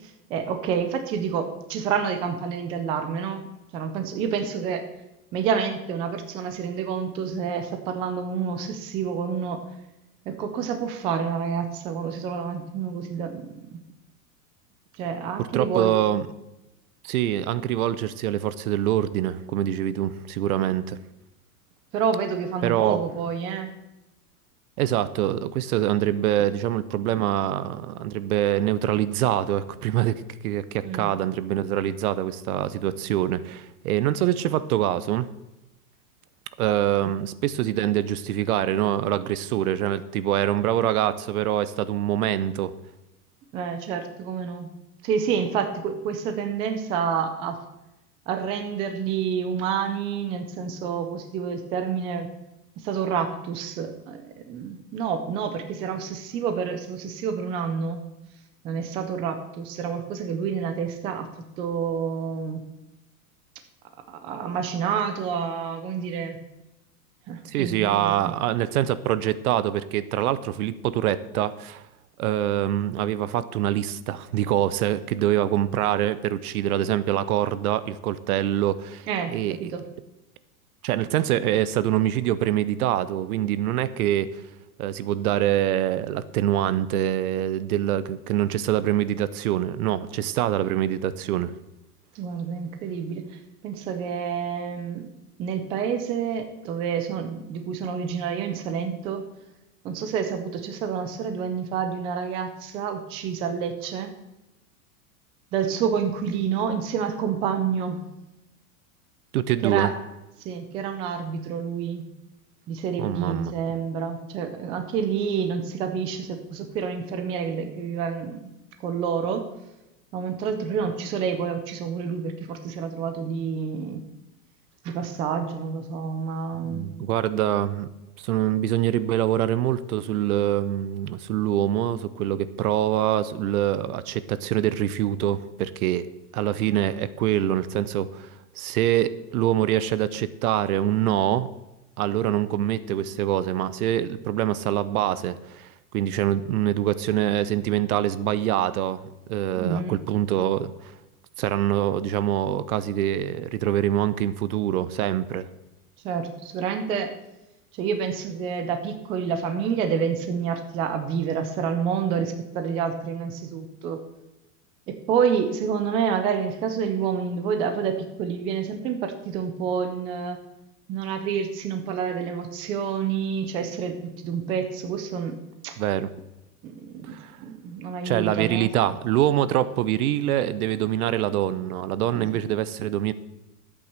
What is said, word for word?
Eh, ok, infatti io dico, ci saranno dei campanelli d'allarme, no? Cioè, non penso- io penso che mediamente una persona si rende conto se sta parlando con uno ossessivo, con uno... Ecco, cosa può fare una ragazza quando si trova davanti a uno così da... Cioè, a chi vuoi... Purtroppo sì, anche rivolgersi alle forze dell'ordine, come dicevi tu, sicuramente. Però vedo che fanno Però poco poi, eh? esatto, questo andrebbe, diciamo, il problema andrebbe neutralizzato, ecco, prima che, che- che Mm. accada, andrebbe neutralizzata questa situazione. E non so se ci hai fatto caso, ehm, spesso si tende a giustificare, no, l'aggressore, cioè tipo era un bravo ragazzo, però è stato un momento. Eh, certo, come no. Sì, sì, infatti que- questa tendenza a, a renderli umani nel senso positivo del termine è stato un raptus. Eh, No, no, perché se era ossessivo per, è stato ossessivo per un anno, non è stato un raptus, era qualcosa che lui nella testa ha fatto, ha ha macinato, ha, come dire, eh, Sì, sì, ha- quindi... ha- nel senso ha progettato perché tra l'altro Filippo Turetta ehm, aveva fatto una lista di cose che doveva comprare per uccidere, ad esempio la corda, il coltello, Eh, capito? e, cioè nel senso è, è stato un omicidio premeditato, quindi non è che eh, si può dare l'attenuante del- che non c'è stata premeditazione, no, c'è stata la premeditazione. Guarda, è incredibile. Pensa che mm, nel paese dove sono- di cui sono originaria io, in Salento, non so se hai saputo, c'è stata una storia due anni fa di una ragazza uccisa a Lecce dal suo coinquilino insieme al compagno, Tutti e che due? era, sì, che era un arbitro lui, di Serie Oh B, mi mamma. sembra. Cioè, anche lì non si capisce se questo qui era un infermiere che, che viveva in- con loro. Da un momento all'altro prima ha ucciso lei, poi ha ucciso pure lui perché forse si era trovato di, di passaggio, non lo so, ma... Guarda, sono- bisognerebbe lavorare molto sul, ehm, sull'uomo, su quello che prova, sull'accettazione del rifiuto, perché alla fine è quello, nel senso, se l'uomo riesce ad accettare un no, allora non commette queste cose, ma se il problema sta alla base, quindi c'è un- un'educazione sentimentale sbagliata, eh, a quel Mhm. punto saranno, diciamo, casi che ritroveremo anche in futuro, sempre. Certo, sicuramente, cioè io penso che da piccoli la famiglia deve insegnarti a a vivere, a stare al mondo, a rispettare gli altri innanzitutto. E poi, secondo me, magari nel caso degli uomini, voi da, voi da piccoli vi viene sempre impartito un po' in eh, non aprirsi, non parlare delle emozioni, cioè essere tutti d'un pezzo, questo non, Vero. non Cioè la aiuta, no? virilità, l'uomo troppo virile deve dominare la donna, la donna invece deve essere dominata.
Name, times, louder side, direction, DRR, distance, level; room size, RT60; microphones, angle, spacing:
voice 1, 0.3-3.5 3.7-4.8 5.3-9.6 10.3-13.8 15.0-15.9 21.9-23.7 30.8-31.1 37.0-37.2 43.5-44.7 45.0-47.6 48.3-52.3 52.8-58.0 58.6-61.3 61.6-62.6 64.1-66.4 67.3-68.3 79.1-79.4 79.6-79.8 92.2-95.1 95.4-99.2 99.8-104.1 105.5-108.0 109.6-109.9 110.4-112.0 112.7-118.5 118.8-119.5 120.1-124.0 124.8-126.9 149.6-150.0 156.0-157.1 157.7-164.0 164.9-170.4 170.9-175.4 175.6-175.7 176.6-178.7 182.1-182.3, right 7 dB, 15° right, 7 dB, 0.3 m, -28 dB
voice 2, 15.5-16.3 17.0-21.0 22.6-23.0 24.8-35.3 36.6-42.7 67.4-71.8 72.2-79.1 79.3-79.6 80.8-84.3 84.8-91.5 109.3-109.9 113.0-113.5 126.7-127.9 128.2-138.3 138.6-141.5 142.0-150.9 151.4-155.5 175.8-176.1 177.1-177.3 178.0-183.1, right 12 dB, 70° right, 15 dB, 0.9 m, -25 dB
11.0 x 8.7 x 6.7 m, 0.95 s
supercardioid pair, 150°, 46 cm